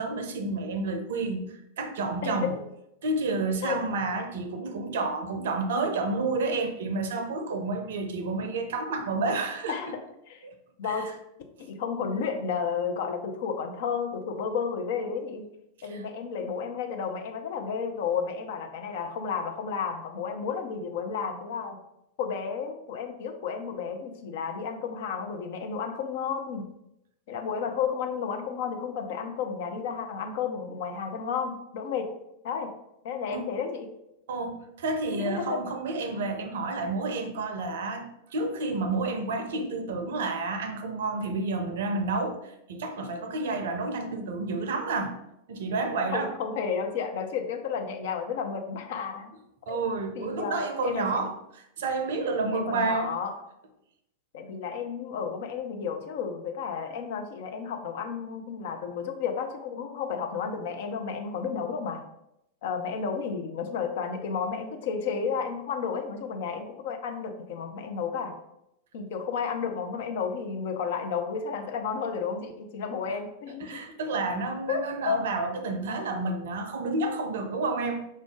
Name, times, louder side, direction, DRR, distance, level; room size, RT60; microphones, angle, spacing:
voice 1, 0.0-1.4 1.8-2.5 3.0-9.9 10.4-10.6 10.9-11.1 15.8-16.0 33.3-33.4 34.3-45.2 45.5-46.3 49.7-53.1 73.6-78.1, right 3 dB, 60° right, 8 dB, 0.5 m, -30 dB
voice 2, 9.7-10.0 10.3-10.4 10.8-11.2 11.6-15.5 15.8-21.8 22.2-26.7 27.3-32.1 32.4-32.7 33.0-33.9 35.1-35.6 46.1-49.3 49.7-49.8 50.1-51.3 52.5-53.3 54.3-62.0 62.6-68.3 68.9-73.8 74.7-75.2, left 6 dB, 55° left, 4 dB, 0.6 m, -32 dB
5.3 x 2.5 x 3.5 m, 0.82 s
figure-of-eight pair, 90°, 0 cm